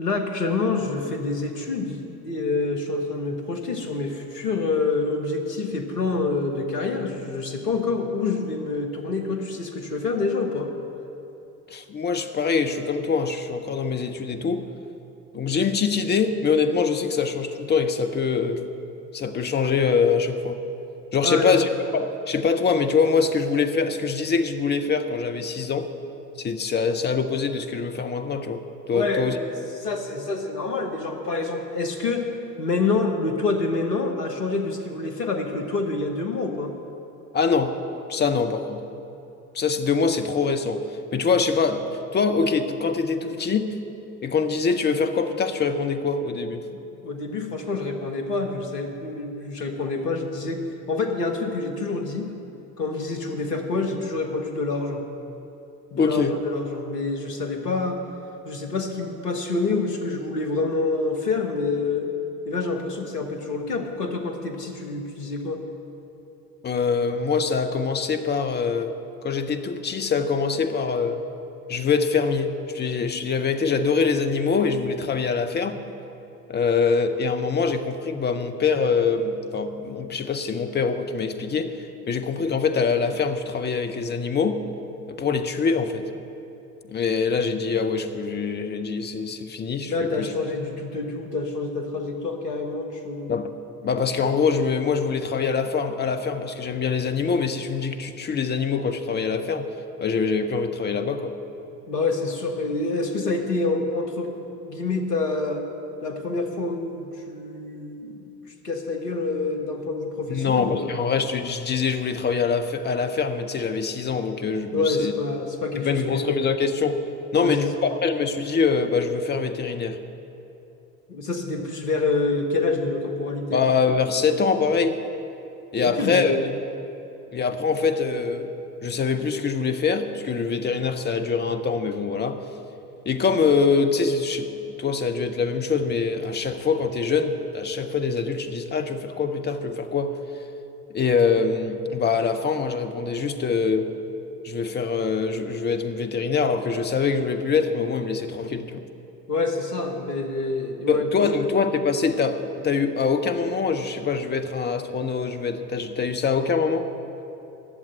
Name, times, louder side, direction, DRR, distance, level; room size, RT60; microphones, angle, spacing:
voice 1, 0.0-10.7 21.2-21.6 28.9-29.5 29.8-32.3 32.6-36.7 47.0-52.3 52.8-55.1 55.9-58.0 58.4-62.1 62.4-65.6 89.9-93.3 101.9-104.3 104.6-105.7 106.0-108.3 108.6-110.9 114.7-116.3 117.4-117.8 121.1-123.6 125.8-126.5 149.3-151.1 151.4-151.5, left 3 dB, 80° left, 4 dB, 1.3 m, -27 dB
voice 2, 11.7-14.7 15.3-18.7 19.1-20.6 21.1-25.9 26.4-29.3 37.3-37.8 38.1-38.8 39.5-40.8 41.1-41.8 42.1-43.7 44.2-46.6 55.9-56.3 66.6-69.0 69.2-71.2 71.7-75.8 76.5-81.8 82.1-84.6 85.1-86.1 86.9-90.3 93.3-93.5 93.8-99.7 100.0-101.3 110.3-115.1 115.8-117.0 117.3-120.0 123.5-125.0 125.7-126.4 127.3-128.5 128.8-132.4 133.1-140.2 140.9-143.9 144.4-148.8 150.9-156.9, left 5 dB, 20° left, 8 dB, 0.8 m, -24 dB
11.0 x 7.3 x 9.0 m, 2.8 s
figure-of-eight pair, 60°, 47 cm